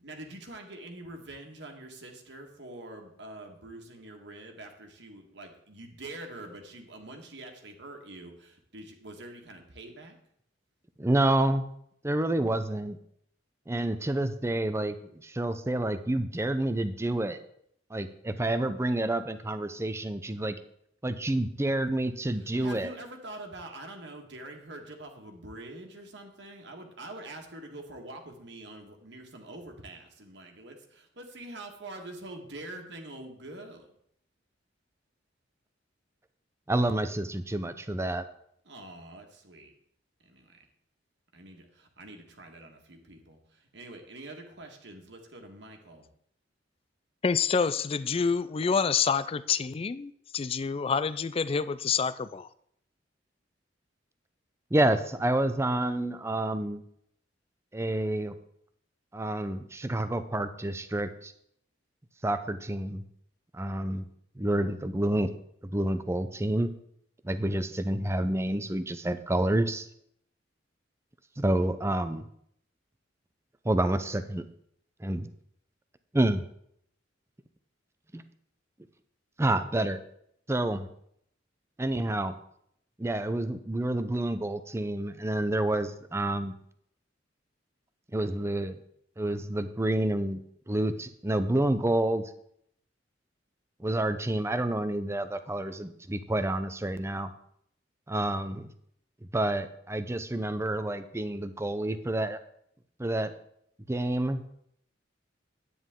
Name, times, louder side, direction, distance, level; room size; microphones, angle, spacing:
voice 1, 0.0-10.2 22.4-33.9 38.7-39.7 40.2-40.5 41.3-46.1, right 2 dB, 65° right, 1.7 m, -45 dB
voice 2, 11.0-11.7 12.0-13.0 13.7-17.4 17.9-20.5 21.0-22.9 36.7-38.3 54.7-56.8 57.7-58.3 59.1-61.3 62.2-63.0 63.5-64.1 64.4-65.3 65.6-66.7 67.2-69.9 71.4-72.3 73.6-74.4 75.0-75.3 76.1-76.4 78.1-78.2 79.4-80.0 80.5-80.9 81.8-82.4 83.0-86.5 88.1-88.8 89.2-90.4 90.7-92.3 93.8-97.3 98.1-98.7 99.3-102.4 103.0-103.3 103.9-104.4, right 1 dB, 15° right, 0.6 m, -28 dB
voice 3, 47.2-52.5, left 5 dB, 30° left, 0.4 m, -27 dB
10.5 x 9.4 x 3.7 m
head